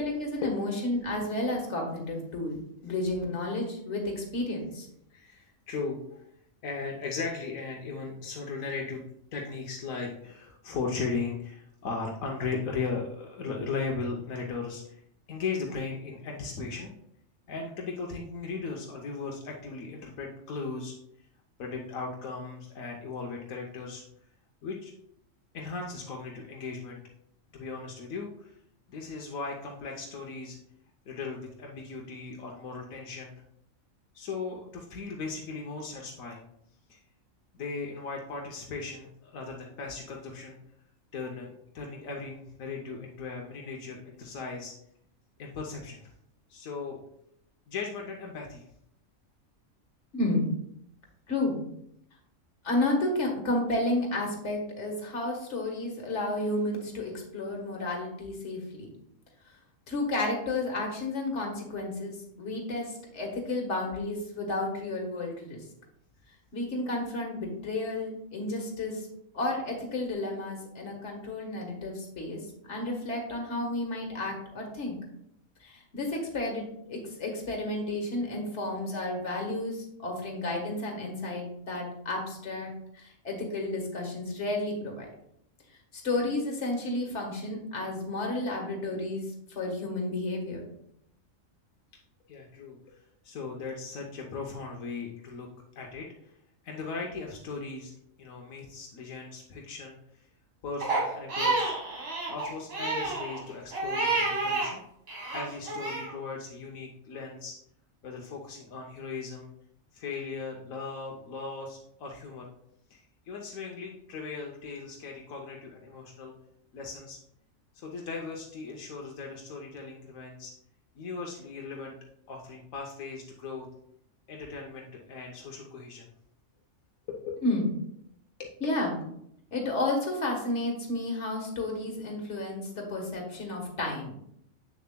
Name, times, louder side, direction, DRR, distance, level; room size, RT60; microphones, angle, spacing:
voice 1, 0.0-4.9 50.1-50.5 51.3-51.6 52.6-58.9 59.9-65.6 66.5-69.1 69.3-72.4 72.7-75.0 75.6-82.7 82.9-85.1 85.9-89.2 89.5-90.6 127.4-127.6 128.6-129.0 129.5-134.1, left 2 dB, 60° left, 0 dB, 1.7 m, -32 dB
voice 2, 5.1-6.2 6.6-9.0 9.3-15.0 15.3-16.9 17.5-20.9 21.6-24.0 24.6-24.9 25.5-27.0 27.5-28.5 28.9-30.6 31.1-33.4 34.1-36.4 36.9-37.0 37.5-40.6 41.1-44.7 45.4-46.1 46.5-47.0 47.7-48.7 92.3-95.5 95.8-96.3 96.6-97.9 98.2-100.0 100.6-101.7 102.3-104.8 105.3-107.5 108.0-109.5 109.9-112.5 112.9-116.3 116.7-117.2 117.7-120.5 121.0-122.0 122.3-123.7 124.3-126.1 127.1-127.4 128.4-128.5, left 4 dB, 85° left, 0 dB, 1.2 m, -37 dB
Crying sobbing, 100.8-104.7 105.1-106.1, right 2 dB, 50° right, 2.0 m, -30 dB
7.5 x 6.7 x 2.2 m, 0.74 s
omnidirectional pair, 1.4 m